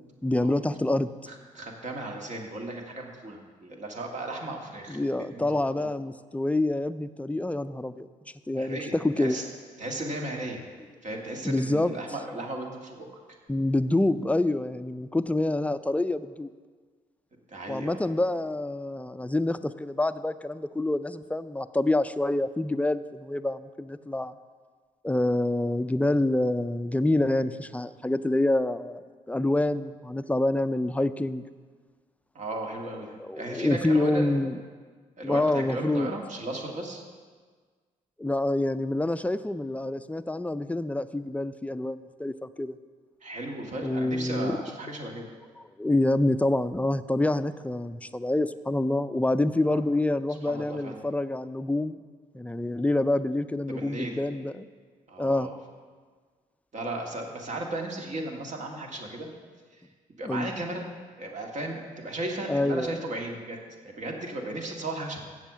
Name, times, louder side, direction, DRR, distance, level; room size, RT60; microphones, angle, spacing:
voice 1, 0.2-1.1 4.9-8.1 8.5-9.4 11.4-11.9 13.5-16.5 17.7-24.3 25.0-31.4 33.2-34.6 35.2-36.1 38.2-42.8 43.8-44.6 45.6-52.0 52.3-54.7 55.2-55.5 60.2-60.5 62.5-63.0, left 2 dB, 10° left, 12 dB, 0.4 m, -27 dB
voice 2, 1.3-5.0 5.3-5.9 8.6-9.4 9.8-10.6 11.0-13.2 17.5-18.0 32.3-34.5 35.2-37.0 43.2-45.3 49.7-49.8 50.4-51.0 53.7-54.2 55.1-55.5 56.7-59.3 60.2-60.8 61.2-65.2, right 2 dB, 50° right, 1 dB, 1.9 m, -35 dB
7.9 x 7.3 x 7.3 m, 1.5 s
supercardioid pair, 60°, 15 cm